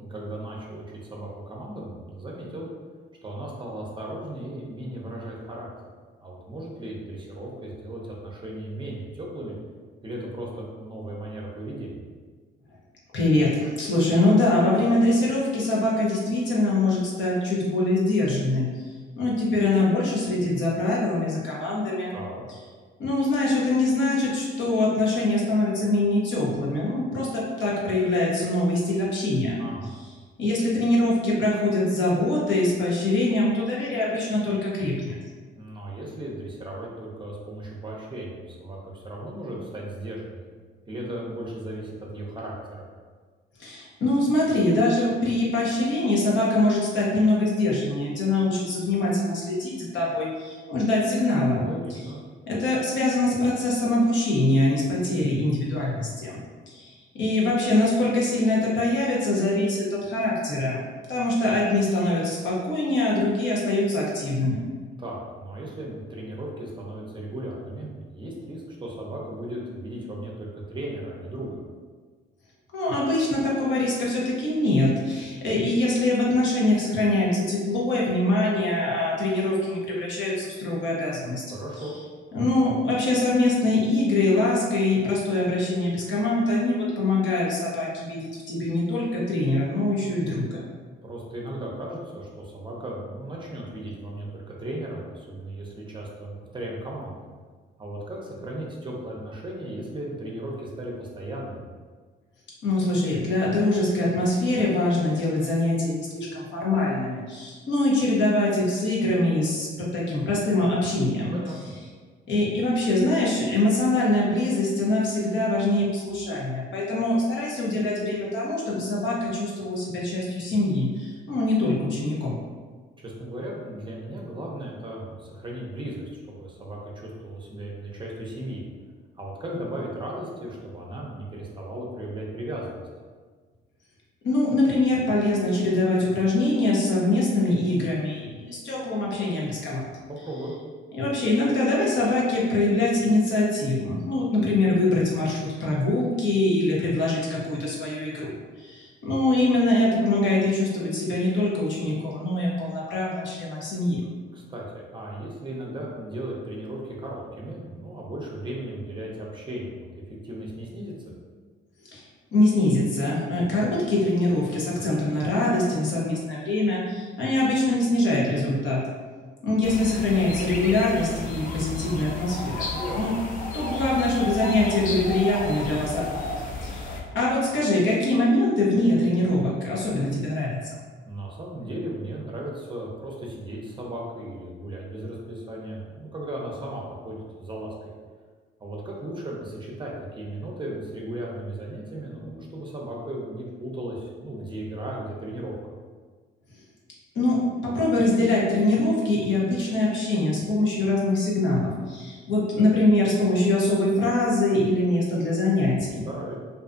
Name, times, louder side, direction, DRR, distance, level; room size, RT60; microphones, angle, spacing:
voice 1, 0.0-2.7 3.2-5.7 6.2-9.5 10.0-12.0 22.1-22.4 29.6-29.9 35.5-40.5 40.9-42.8 51.6-52.2 65.0-71.6 81.5-81.9 91.0-97.3 97.8-101.6 111.3-111.7 123.0-128.6 129.2-132.8 140.1-140.5 154.3-154.6 154.9-161.1 172.7-173.0 181.0-187.9 188.6-195.6 206.0-206.3, right 1 dB, 25° right, -3 dB, 0.6 m, -36 dB
voice 2, 13.1-18.7 19.2-22.1 23.0-29.6 30.4-35.1 43.6-51.7 52.5-56.4 56.7-60.8 61.1-64.6 72.7-81.4 82.3-88.2 88.5-90.6 102.6-111.3 112.3-122.4 134.2-139.8 140.9-154.0 161.9-162.0 162.3-168.8 169.4-173.1 173.5-176.3 176.6-176.9 177.1-180.6 197.1-206.0, left 2 dB, 65° left, -4 dB, 0.8 m, -23 dB
sound 1, 169.6-177.0, left 3 dB, 45° left, 0.4 m, -33 dB
2.5 x 2.3 x 2.4 m, 1.5 s
cardioid pair, 90°, 20 cm